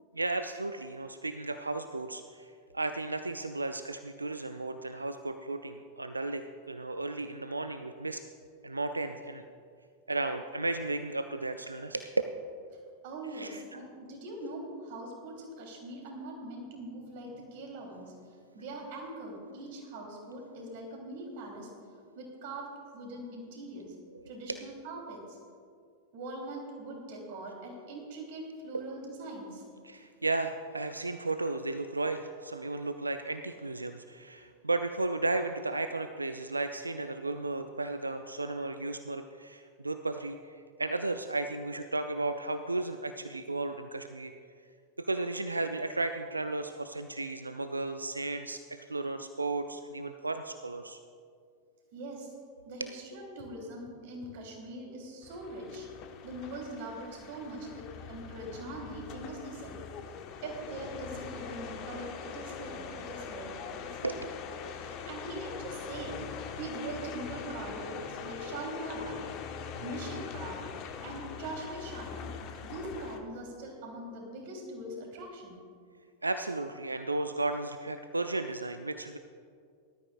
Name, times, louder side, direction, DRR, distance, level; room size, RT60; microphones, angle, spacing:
voice 1, 0.1-2.5 2.7-8.2 8.6-9.4 10.1-12.1 13.3-13.8 24.1-24.2 28.7-28.9 29.8-40.5 40.8-44.3 45.0-51.0 52.8-52.9 64.0-64.1 76.2-79.2, right 2 dB, 80° right, 9 dB, 0.4 m, -34 dB
voice 2, 13.0-18.1 18.5-21.7 22.1-22.7 22.9-23.9 24.3-25.4 26.1-29.6 51.9-52.3 52.6-55.9 56.2-59.8 60.4-64.2 64.7-66.2 66.6-69.2 69.8-70.6 71.0-72.3 72.6-75.6, right 2 dB, 50° right, -1 dB, 3.2 m, -42 dB
sound 1, 55.2-73.2, left 7 dB, 40° left, 1.0 m, -42 dB
18.5 x 13.0 x 2.4 m, 2.2 s
figure-of-eight pair, 90°, 0 cm